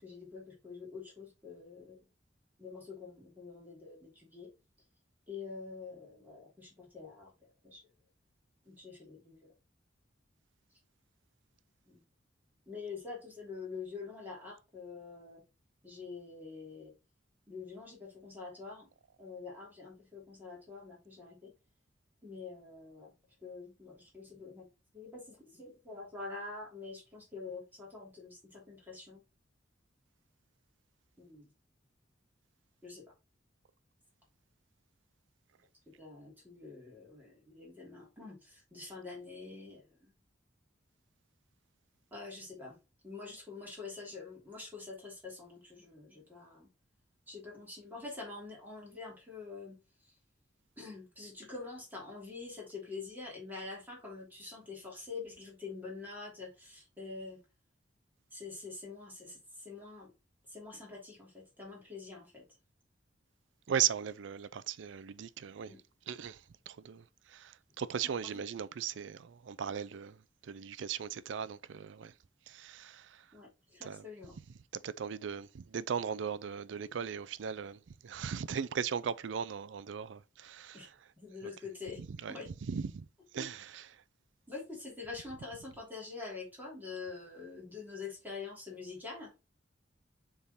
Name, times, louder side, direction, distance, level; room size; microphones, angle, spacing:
voice 1, 0.0-2.1 2.6-4.5 5.3-7.3 7.6-7.8 8.6-9.5 11.9-12.0 12.7-15.4 15.8-16.9 17.5-18.9 19.2-21.5 22.2-23.1 23.4-24.7 24.9-29.2 31.2-31.5 32.8-33.0 35.9-40.1 42.1-42.8 43.0-46.7 47.3-50.1 50.8-57.4 58.3-60.1 60.5-62.4 65.7-65.8 68.0-68.4 73.3-74.3 80.7-80.9 81.2-82.0 82.3-82.5 83.3-83.7 84.5-89.3, left 4 dB, 10° right, 2.9 m, -46 dB
voice 2, 63.7-65.7 66.1-66.4 66.7-67.0 67.3-70.2 70.5-72.1 72.5-73.2 73.8-74.0 74.7-80.9 81.4-81.5 82.2-82.4 82.7-83.1 83.3-83.9, right 8 dB, 70° right, 0.4 m, -37 dB
7.1 x 3.7 x 4.2 m
head